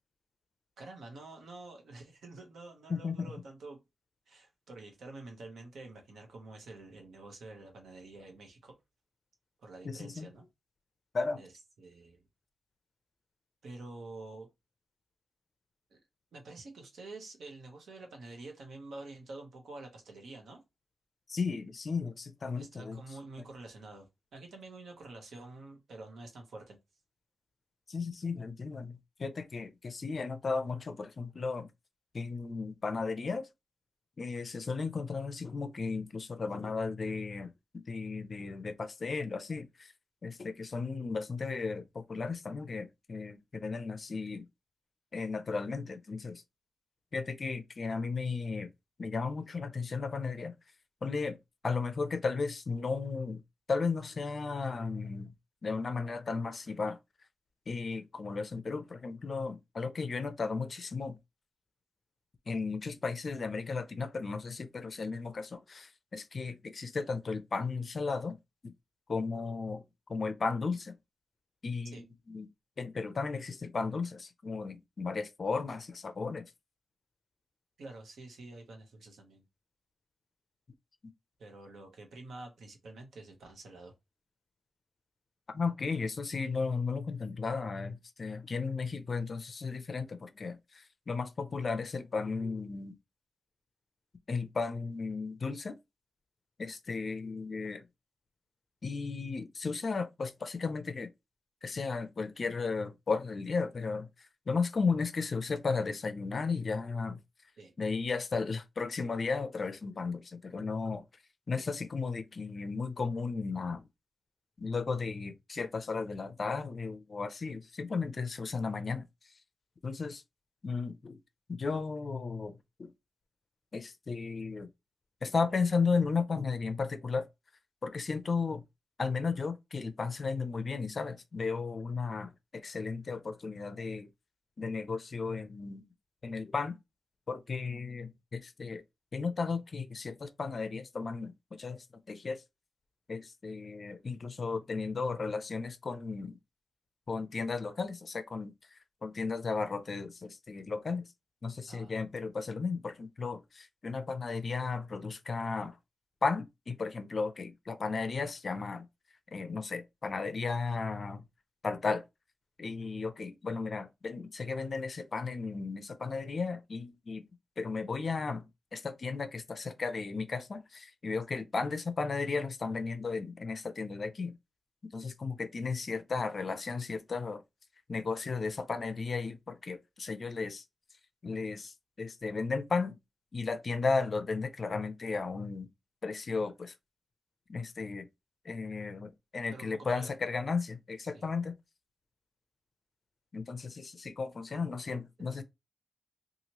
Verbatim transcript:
Caramba, no, no, no, no, no logro tanto proyectarme mentalmente a imaginar cómo es el, el negocio de la panadería en México, por la Sí, sí, diferencia, sí, ¿no? claro. Este, pero me parece que ustedes, el negocio de la panadería también va orientado un poco a la pastelería, ¿no? Sí, sí, exactamente. Está De como muy, hecho, muy correlacionado. Aquí también hay una correlación, pero no es tan fuerte. sí, sí, sí, lo entiendo. Fíjate que, que sí, he notado mucho, por ejemplo, en panaderías eh, se suele encontrar así como que incluso rebanadas de, de, de, de pastel o así, este, que son bastante populares también, que, que, que venden así eh, naturalmente. Entonces, fíjate que, que a mí me, me llama mucho la atención la panadería. Ponle, a lo mejor que tal vez no, tal vez no sea mm, de una manera tan masiva eh, como lo es en Perú. Por ejemplo, algo que yo he notado muchísimo en muchos países de América Latina, pero no sé si pero sea el mismo caso, es que existe tanto el pan salado como, como el pan dulce. Y Sí. en Perú también existe el pan dulce, así como de varias formas y sabores. Claro, sí, sí, hay panes dulces también. Pero lo que prima principalmente es el pan salado. Ah, ok, eso sí, no, no lo contemplaba. Este, aquí en México entonces es diferente porque lo más popular es el pan, el pan dulce. Este, y se usa, pues básicamente que, que sea en cualquier eh, hora del día, pero lo más común es que se use para desayunar y ya Sí. de ahí hasta el próximo día otra vez un pan dulce, pero no, no es así como de que muy común ah, luego de ciertas horas de la tarde o así, simplemente se usa en la mañana. Entonces, mm, yo este, estaba pensando en una panadería en particular, porque siento, al menos yo, que el pan se vende muy bien y, ¿sabes? Veo una excelente oportunidad de, de negocio en, en el pan, porque este, he notado que ciertas panaderías toman muchas estrategias, este, incluso teniendo relaciones con, con tiendas locales, o sea, con, con tiendas de abarrotes este, locales. No sé si allá Ah, en Perú pasa lo mismo. Por ejemplo, que una panadería produzca pan y, por ejemplo, que la panadería se llama, eh, no sé, panadería tal tal. Y, ok, bueno, mira, ven- sé que venden ese pan en esa panadería, y, y- pero me voy a esta tienda que está cerca de mi casa y veo que el pan de esa panadería lo están vendiendo en, en esta tienda de aquí. Entonces, como que tienen cierta relación, cierto negocio de esa panadería ahí, porque pues, ellos les les este, venden pan y la tienda los vende claramente a un precio, pues, este, eh, en el que claro, le puedan comercial. sacar ganancia. Sí. Exactamente. Entonces, es así como funciona. No sé, no sé.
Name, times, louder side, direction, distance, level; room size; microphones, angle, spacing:
voice 1, 0.8-3.8 4.3-8.7 9.6-10.4 11.4-11.5 11.8-12.2 13.6-14.5 15.9-16.0 16.3-20.6 22.6-26.8 71.9-72.0 77.8-79.4 81.4-83.9 107.6-107.7 151.7-152.0 189.5-190.1 191.1-191.3 195.2-195.4, right 2 dB, 80° right, 0.9 m, -48 dB
voice 2, 2.9-3.3 9.8-10.3 11.1-11.4 21.3-23.0 27.9-31.7 32.1-33.5 34.2-39.9 40.2-44.4 45.1-46.4 47.1-48.7 49.0-50.5 51.0-51.4 51.6-53.4 53.7-55.3 55.6-57.0 57.7-61.2 62.5-68.4 68.6-68.7 69.1-69.8 70.1-71.0 71.6-72.5 72.8-76.5 85.5-93.0 94.3-95.8 96.6-97.9 98.8-101.1 101.6-104.1 104.5-107.2 107.8-111.0 111.5-113.8 114.6-119.1 119.8-120.2 120.6-121.2 121.5-122.5 122.8-122.9 123.7-124.7 125.2-127.3 127.8-128.6 129.0-134.1 134.6-135.8 136.2-136.8 137.3-138.8 139.1-142.4 143.1-146.4 147.1-151.0 151.4-155.8 156.2-158.9 159.3-161.2 161.6-162.0 162.6-167.3 167.6-168.4 168.7-174.3 174.9-177.4 177.9-180.6 181.2-183.0 183.3-185.7 186.0-186.7 187.5-188.1 188.5-191.5 193.3-195.4, left 4 dB, 45° left, 0.4 m, -35 dB
2.9 x 2.4 x 2.9 m
wide cardioid pair, 115°, 0 cm